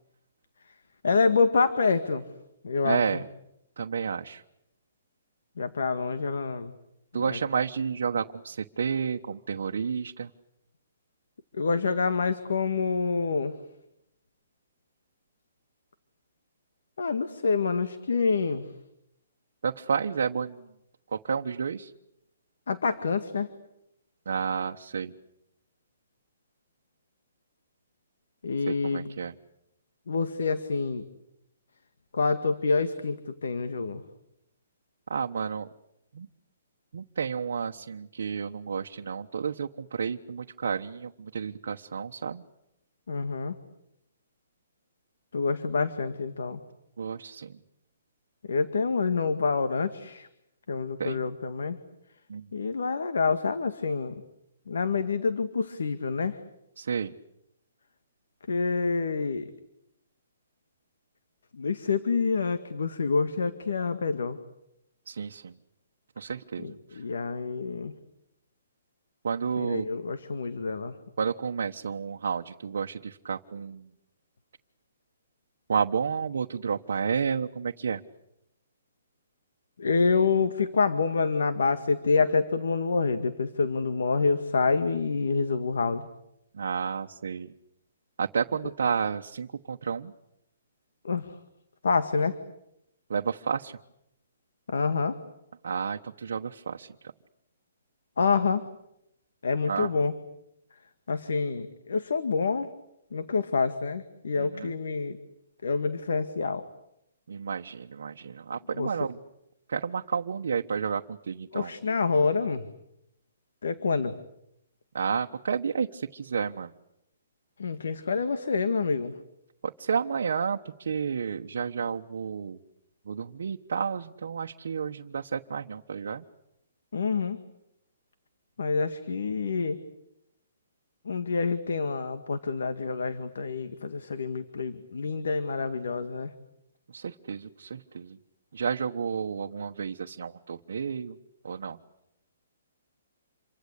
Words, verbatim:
Ela é boa pra perto, eu acho. É, também acho. Já pra longe ela. Tu Não gosta é. mais de jogar como C T, como terrorista? Eu gosto de jogar mais como. Ah, não sei, mano. Acho que. Tanto faz, é bom em qualquer um dos dois? Atacantes, né? Ah, sei. Sei como é E que é. você, assim. Qual é a tua pior skin que tu tem no jogo? Ah, mano, não tem uma assim que eu não goste, não. Todas eu comprei com muito carinho, com muita dedicação, sabe? Uhum. Tu gosta bastante, então. Gosto, sim. Eu tenho um no Valorant, que é um outro Tem. jogo também. Hum. E lá é legal, sabe? Assim, na medida do possível, né? Sei. Que nem sempre a que você gosta é a que é a melhor. Sim, sim. Com certeza. E aí, e aí Quando, eu gosto muito dela. quando começa um round, tu gosta de ficar com, com a bomba ou tu dropa ela? Como é que é? Eu fico com a bomba na base C T até todo mundo morrer. Depois que todo mundo morre, eu saio e resolvo o round. Ah, sei. Até quando tá cinco contra um, Fácil, né? leva fácil. Aham. Ah, então tu joga fácil, então. Aham. É muito Aham. bom. Assim, eu sou bom no que eu faço, né? E é o que Uhum. me. É o meu diferencial. Imagino, imagino. Ah, pô, Você. mano, quero marcar algum dia aí pra jogar contigo, então. Oxe, na hora, mano. Até quando? Ah, qualquer dia aí que você quiser, mano. Hum, quem escolhe é você, meu amigo. Pode ser amanhã, porque já já eu vou, vou dormir e tal, então acho que hoje não dá certo mais não, tá ligado? Uhum. Mas acho que um dia a gente tem uma oportunidade de jogar junto aí, fazer essa gameplay linda e maravilhosa, né? Com certeza, com certeza. Já jogou alguma vez assim algum torneio ou não?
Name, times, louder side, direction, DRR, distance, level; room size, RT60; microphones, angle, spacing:
voice 1, 1.0-2.2 2.6-3.2 5.6-6.7 7.3-7.4 11.6-13.5 17.0-18.7 22.7-23.5 28.4-29.1 30.1-31.0 32.1-34.0 43.1-43.6 45.3-46.6 48.5-50.3 50.7-51.8 52.5-54.2 54.7-56.4 58.5-59.5 61.5-64.4 66.6-67.9 69.6-70.9 79.8-86.1 91.0-91.3 91.8-92.4 94.7-95.2 98.2-98.6 99.4-100.1 101.1-102.7 103.1-105.2 105.6-106.6 108.8-108.9 111.5-112.7 113.6-114.1 117.6-119.1 126.9-127.4 128.6-129.8 131.1-136.3, left 4 dB, 85° left, 10 dB, 2.0 m, -27 dB
voice 2, 2.8-3.2 3.8-4.4 7.1-10.3 19.6-20.6 21.1-21.9 24.3-25.1 28.7-29.3 35.1-35.7 36.1-36.3 36.9-42.4 47.0-47.5 51.0-51.3 52.3-52.5 56.8-57.1 65.1-65.5 66.2-67.0 69.2-69.9 71.2-73.9 75.7-78.0 86.5-87.5 88.2-90.1 93.1-93.8 95.6-96.9 99.7-100.0 104.4-104.7 107.3-109.2 109.7-111.7 114.9-116.7 119.6-122.6 123.1-126.2 136.9-138.2 138.5-141.2 141.4-141.8, right 6 dB, 70° right, 3 dB, 1.2 m, -31 dB
27.5 x 24.5 x 8.3 m, 0.81 s
hypercardioid pair, 175°, 0 cm